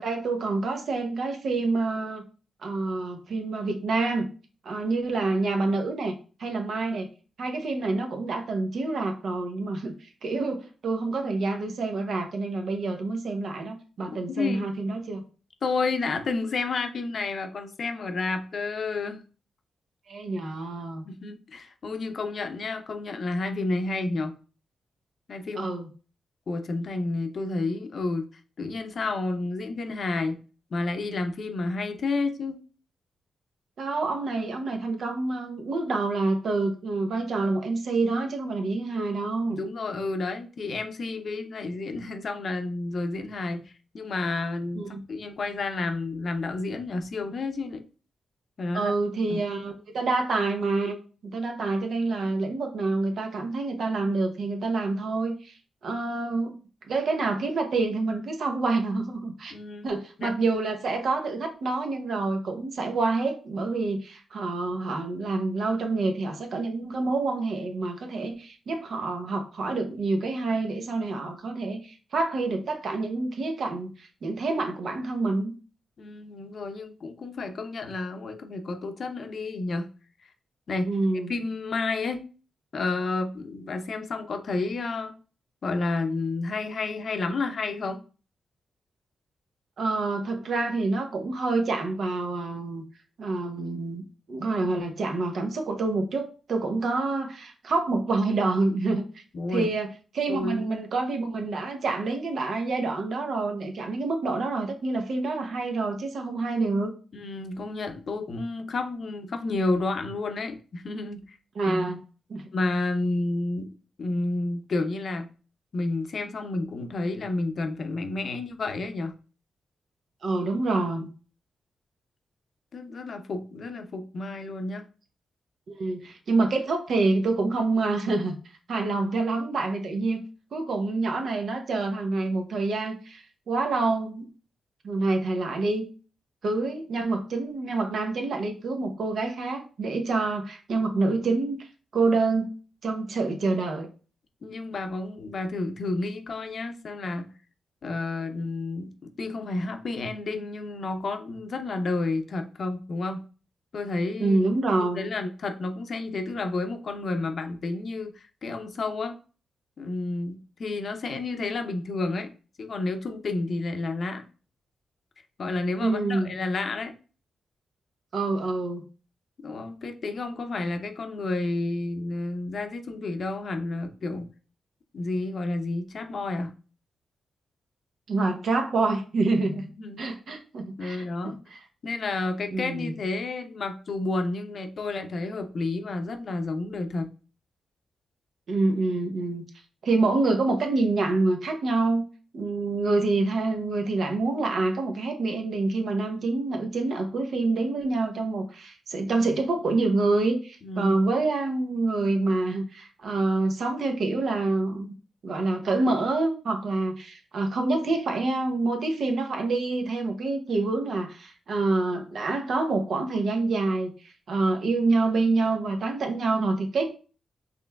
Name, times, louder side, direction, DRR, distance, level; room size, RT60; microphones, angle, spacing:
voice 1, 0.0-2.2 2.6-4.3 4.6-7.1 7.4-15.2 20.1-21.1 25.5-25.9 33.8-39.6 44.8-45.0 48.7-51.0 51.2-55.6 55.8-56.5 56.9-59.5 59.8-75.5 80.8-81.3 89.8-92.8 93.2-99.2 99.5-106.9 111.5-112.0 112.3-112.5 120.2-121.1 125.7-128.4 128.7-130.2 130.5-134.3 134.8-135.9 136.4-141.7 141.9-142.5 142.8-143.9 154.2-155.0 165.8-166.3 168.1-168.8 178.1-179.7 180.0-181.6 182.5-182.9 188.5-189.4 189.8-192.0 192.3-204.9 205.2-216.8, right 3 dB, 70° right, 4 dB, 0.8 m, -27 dB
voice 2, 14.3-14.7 15.6-19.2 21.0-24.4 25.3-25.7 26.5-28.3 28.6-30.4 30.7-32.6 39.5-47.8 48.6-48.9 49.3-49.4 59.5-59.9 60.2-60.3 76.0-79.9 80.2-80.3 80.7-80.9 81.3-82.2 82.7-85.1 85.6-88.0 99.3-99.7 100.3-100.6 107.1-111.4 111.7-111.9 112.5-113.7 114.0-115.3 115.7-119.2 122.7-124.8 144.4-147.3 147.8-153.2 153.7-154.4 154.9-159.2 159.8-162.3 162.6-164.2 165.4-166.9 169.4-174.3 174.9-176.5 179.3-179.4 179.8-180.0 180.8-181.4 181.8-187.1 200.6-200.9, left 3 dB, 60° left, 6 dB, 0.6 m, -30 dB
5.2 x 3.2 x 2.3 m, 0.37 s
cardioid pair, 65°, 0 cm